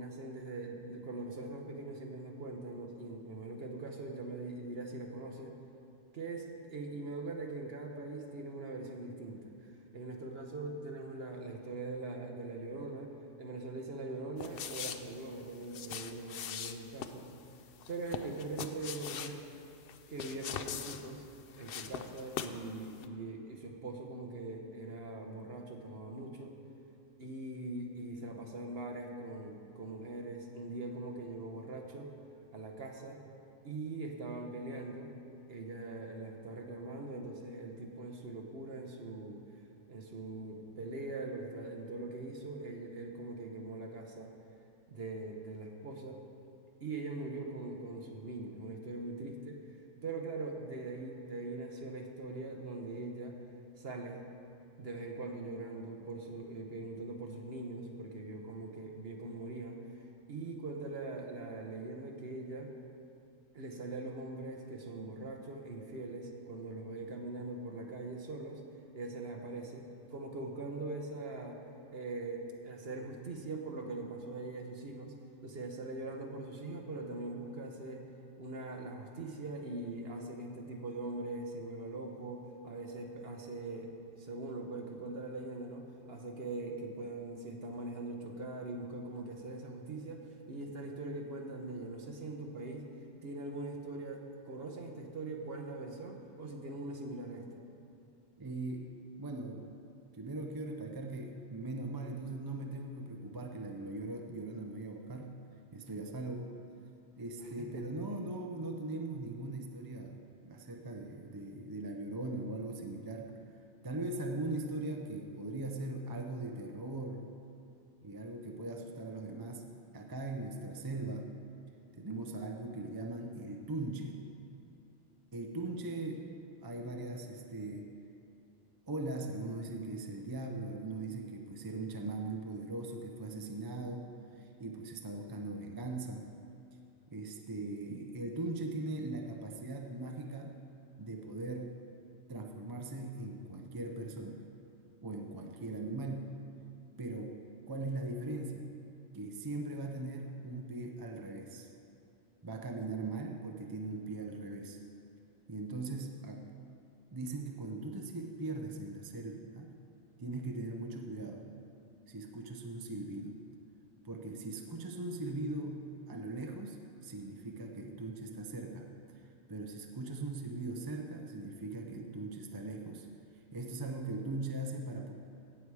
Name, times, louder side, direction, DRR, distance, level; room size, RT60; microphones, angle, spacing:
voice 1, 0.0-5.5 6.1-9.7 9.9-13.1 13.4-17.3 17.9-19.4 20.1-21.2 21.6-26.5 27.2-32.1 32.5-33.2 33.6-35.1 35.5-39.4 39.9-44.3 44.9-46.2 46.8-49.6 50.0-53.4 53.8-54.2 54.8-59.8 60.3-62.7 63.5-68.6 68.9-69.9 70.1-71.6 71.9-75.1 75.4-78.0 78.4-83.9 84.2-92.8 93.2-97.6 107.4-107.8, right 2 dB, 50° right, 2 dB, 1.2 m, -42 dB
sound 1, 14.4-22.7 22.9-23.1, left 8 dB, 65° left, 0.6 m, -42 dB
voice 2, 98.4-98.9 99.2-99.7 100.1-105.3 105.7-106.5 107.2-110.2 110.4-113.3 113.8-117.3 118.0-119.6 119.9-121.3 122.0-124.2 125.3-126.3 126.6-127.9 128.9-134.1 134.4-136.3 137.1-140.5 141.0-141.7 142.3-144.5 145.0-146.3 147.0-147.3 147.7-148.7 149.1-151.7 152.4-154.8 155.5-156.4 157.1-159.7 160.2-161.6 162.1-163.4 164.0-165.8 166.1-168.9 169.5-173.1 173.5-175.1, right 2 dB, 25° right, 2 dB, 0.5 m, -40 dB
17.0 x 7.0 x 4.8 m, 2.6 s
omnidirectional pair, 1.4 m